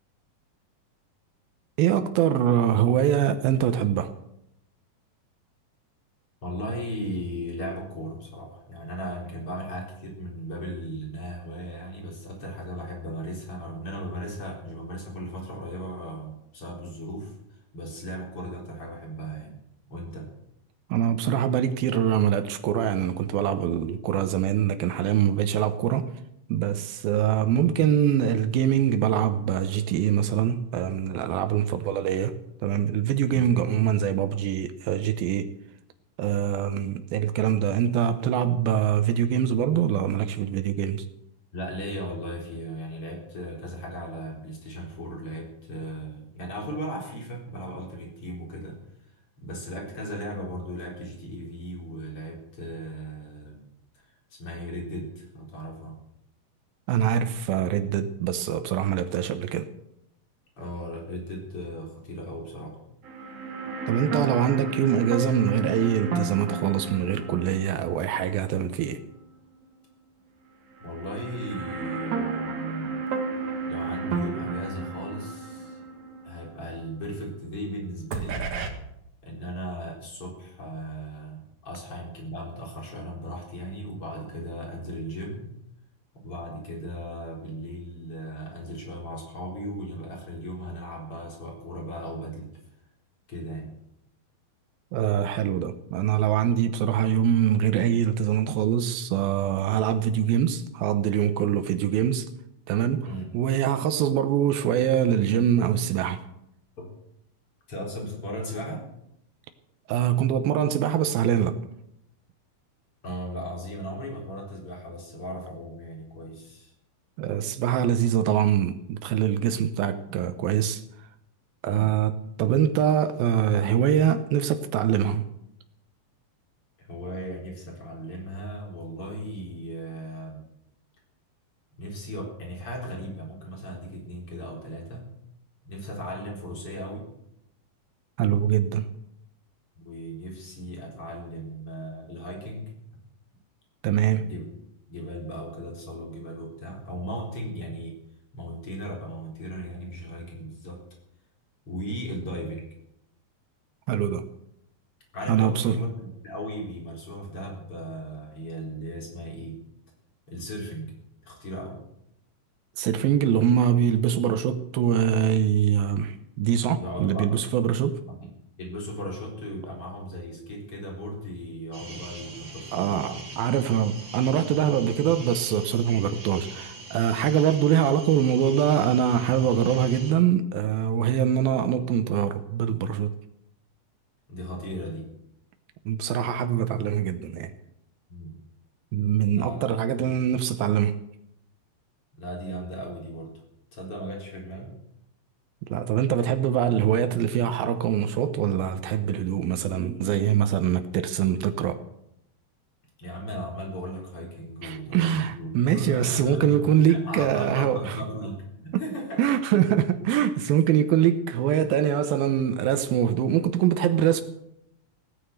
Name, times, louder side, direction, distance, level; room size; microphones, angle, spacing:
voice 1, 1.8-4.1 20.9-26.1 26.5-32.3 32.6-35.5 36.2-41.1 56.9-59.7 63.9-69.0 94.9-102.3 102.7-103.1 103.3-106.2 109.9-111.6 117.2-120.8 121.6-125.3 138.2-138.9 143.8-144.2 153.9-154.2 155.3-155.8 162.8-168.0 172.7-183.1 185.9-187.5 188.9-191.0 195.7-201.8 204.6-208.0 209.2-214.2, right 10 dB, 85° right, 2.7 m, -24 dB
voice 2, 6.4-17.4 17.7-19.6 19.9-20.3 31.7-31.8 41.5-48.8 49.4-53.6 53.9-56.0 60.6-62.8 70.8-73.0 73.7-75.8 76.2-78.5 79.2-85.5 86.1-92.5 93.3-93.7 103.0-103.3 106.8-107.0 107.7-108.9 113.0-116.7 126.8-130.5 131.8-135.1 135.6-137.1 139.8-142.7 144.2-144.5 144.9-148.0 148.3-150.8 151.6-152.7 155.1-159.6 160.3-160.9 161.2-161.8 166.8-167.3 168.2-168.3 168.6-173.2 184.3-185.1 188.1-188.4 189.3-189.7 190.0-190.2 192.2-193.3 193.7-194.7 203.0-209.3, equal, 40° left, 4.8 m, -36 dB
sound 1, 63.0-69.3 69.6-69.7 70.8-77.7 78.1-78.7, right 4 dB, 60° right, 2.9 m, -33 dB
sound 2, 171.7-180.1, right 3 dB, 35° right, 3.4 m, -42 dB
17.0 x 10.0 x 7.9 m
omnidirectional pair, 4.1 m